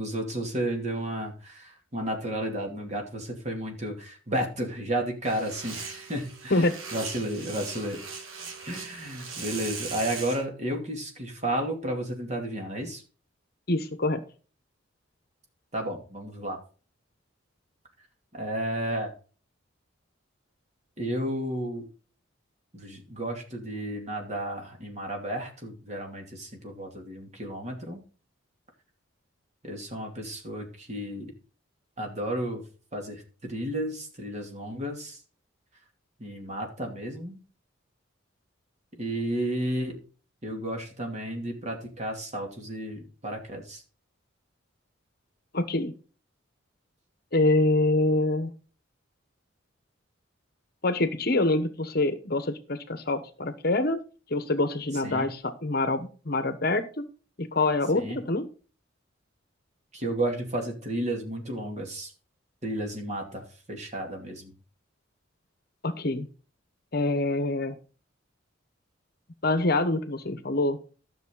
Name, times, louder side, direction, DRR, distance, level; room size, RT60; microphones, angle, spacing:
voice 1, 0.0-8.0 8.6-13.0 15.7-16.6 18.3-19.1 21.0-21.8 22.7-28.0 29.6-31.3 32.0-32.6 32.9-35.2 36.2-37.4 39.0-40.0 40.4-43.8 55.0-55.3 57.9-58.2 59.9-62.1 62.6-63.4 63.7-64.5, right 1 dB, 35° right, 2 dB, 2.6 m, -32 dB
sound 1, 5.2-10.4, right 5 dB, 85° right, 2.4 m, -39 dB
voice 2, 13.7-14.2 45.5-45.9 47.3-48.5 50.8-54.0 54.3-57.0 57.4-58.5 65.8-66.3 66.9-67.7 69.4-70.8, left 2 dB, 50° left, 11 dB, 1.0 m, -25 dB
12.5 x 6.7 x 3.8 m, 0.37 s
head